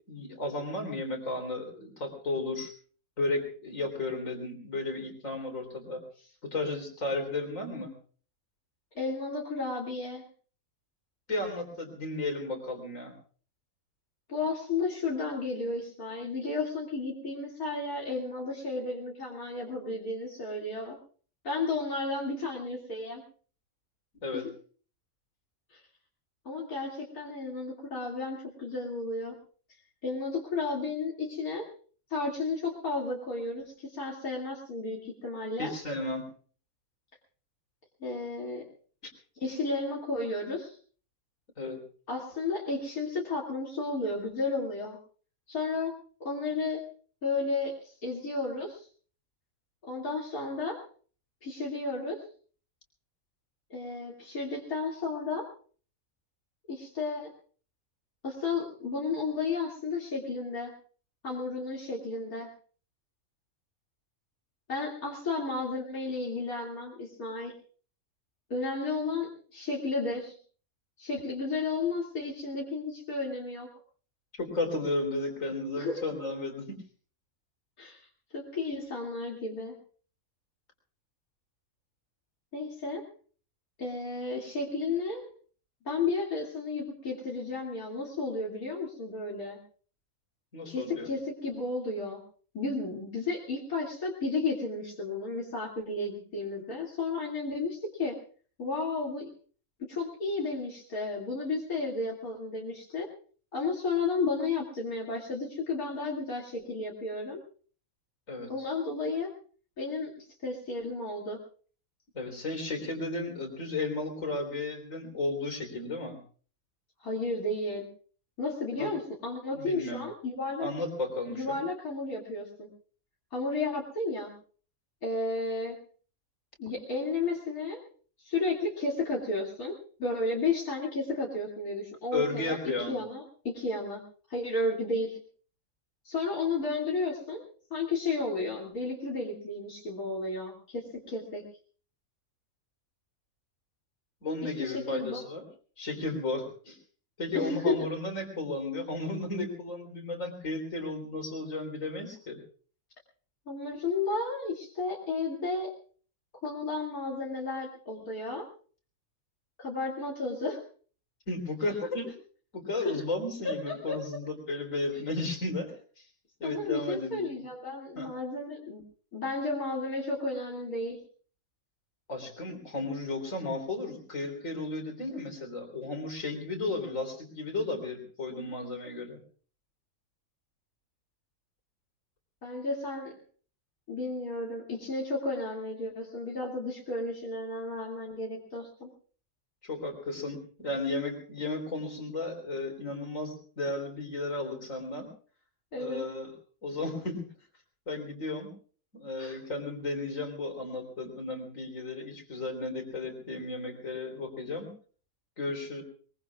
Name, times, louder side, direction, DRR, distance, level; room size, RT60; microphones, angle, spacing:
voice 1, 0.1-2.7 3.2-6.0 6.4-7.9 11.3-13.1 24.2-24.5 35.6-36.3 39.0-39.1 41.6-41.8 74.4-76.8 90.5-91.1 108.3-108.7 112.1-116.2 118.8-118.9 119.5-120.0 120.6-121.6 132.1-133.0 144.2-145.5 145.8-146.8 147.2-152.4 161.3-162.1 162.5-166.1 166.4-167.2 168.0-168.1 172.1-179.2 189.6-195.1 195.8-196.3 196.6-197.2 197.9-198.5 198.9-204.7 205.4-205.8, left 2 dB, 65° left, 3 dB, 3.9 m, -34 dB
voice 2, 8.9-10.2 14.3-21.0 21.4-23.2 24.3-24.5 25.7-25.8 26.4-29.4 30.0-31.7 32.1-35.7 38.0-38.7 39.4-40.8 42.1-45.0 45.5-46.9 47.2-47.7 48.0-48.9 49.8-50.8 51.4-52.2 53.7-55.5 56.7-57.3 58.2-60.7 61.2-62.5 64.7-67.5 68.5-70.3 71.0-73.7 75.8-76.1 77.8-78.1 78.3-79.8 82.5-83.1 83.8-85.3 85.8-89.6 90.6-92.2 92.5-98.2 98.6-99.3 99.8-103.1 103.5-107.4 108.5-109.3 109.8-111.4 117.0-117.9 118.4-120.7 121.3-122.7 123.3-124.3 125.0-125.8 126.6-127.8 128.2-132.6 132.9-134.0 134.3-135.2 136.0-137.4 137.7-141.4 144.4-145.2 147.3-147.9 153.5-155.7 156.4-158.4 159.6-160.6 162.8-163.0 163.4-164.0 166.4-168.8 169.1-171.0 182.4-183.2 183.9-188.9 195.7-196.0 199.2-199.4, left 3 dB, 90° left, -3 dB, 3.0 m, -33 dB
23.0 x 22.0 x 2.4 m, 0.43 s
omnidirectional pair, 1.5 m